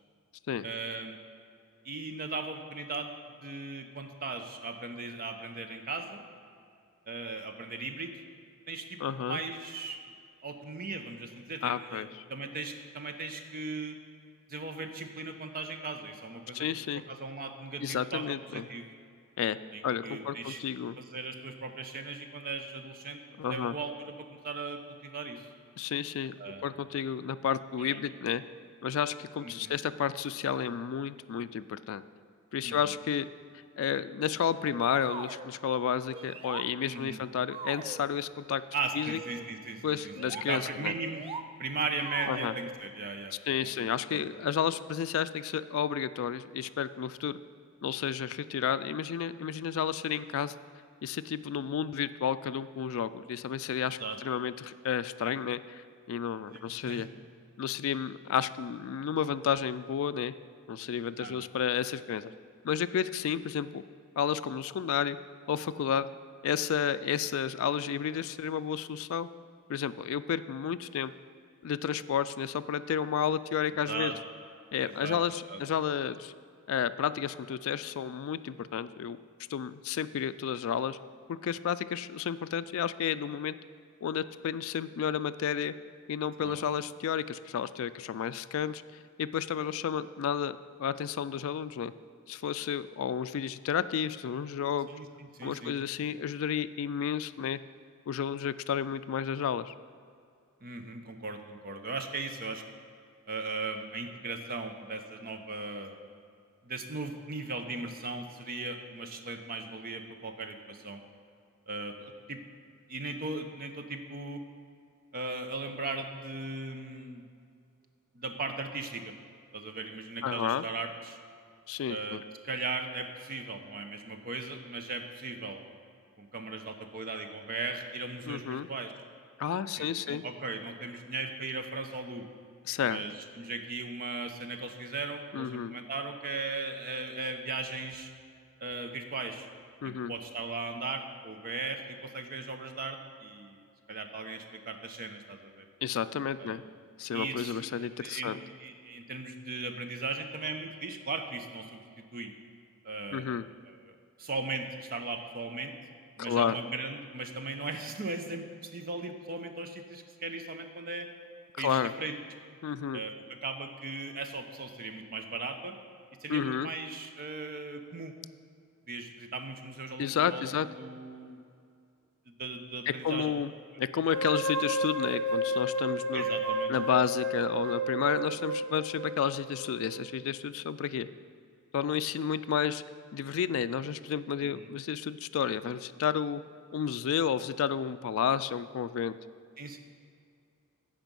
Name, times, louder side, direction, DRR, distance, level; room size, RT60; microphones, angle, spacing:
voice 1, 0.6-1.2 1.8-3.1 3.4-6.2 7.1-8.1 8.7-9.0 9.3-10.0 10.4-14.0 14.5-16.7 17.1-18.9 19.7-20.6 21.0-23.2 23.5-25.5 26.4-26.7 27.8-28.0 29.4-29.7 32.6-32.9 36.8-37.2 38.7-41.2 41.6-43.3 43.6-44.2 54.0-54.2 56.5-57.1 61.2-61.5 73.9-74.1 74.8-75.2 75.5-75.6 86.4-86.6 94.9-95.7 100.6-102.6 103.3-106.0 106.6-111.0 111.7-112.4 112.9-114.4 115.1-117.2 118.1-119.1 119.5-121.2 121.9-122.2 122.4-125.6 126.2-128.9 129.8-132.3 132.9-138.1 138.6-139.5 139.8-145.7 146.4-146.6 147.1-152.3 152.8-153.4 153.7-153.8 154.2-155.7 156.2-161.1 161.6-162.2 162.9-165.8 166.2-168.1 168.9-171.4 172.3-173.3 176.1-176.7 184.4-184.7 189.6-189.8, right 3 dB, 45° right, 6 dB, 0.8 m, -38 dB
voice 2, 9.0-9.4 11.6-12.2 16.5-17.0 17.8-18.6 19.4-19.6 19.8-21.0 23.4-23.8 25.8-26.3 26.6-28.4 28.8-32.0 32.5-33.3 33.8-38.6 39.0-39.2 39.8-40.9 42.3-42.5 43.5-47.4 47.8-50.5 51.0-57.1 57.6-60.3 60.7-62.3 62.6-63.8 64.2-65.2 65.5-66.1 66.4-69.3 69.7-71.1 71.6-74.1 74.7-76.3 76.7-79.2 79.5-81.0 81.3-83.6 84.0-85.7 86.1-88.8 89.2-91.9 92.3-94.9 95.4-97.6 98.1-99.7 120.2-120.6 121.7-122.2 128.3-128.7 129.4-130.2 132.7-133.0 135.3-135.7 139.8-140.1 145.8-146.6 147.0-148.4 153.1-153.5 156.2-156.5 161.6-161.9 162.6-163.0 166.3-166.7 170.0-170.7 172.9-173.5 173.8-176.2 176.7-181.1 181.7-182.8 183.1-186.4 186.7-189.1, left 8 dB, 65° left, 15 dB, 0.3 m, -31 dB
sound 1, 35.0-35.5 36.1-36.7 37.5-38.0 39.0-39.5 40.0-40.5 40.9-41.5 41.9-42.7, right 4 dB, 25° right, 0.4 m, -41 dB
sound 2, 174.1-180.1, equal, 75° right, 2.1 m, -32 dB
15.0 x 5.1 x 5.3 m, 2.4 s
head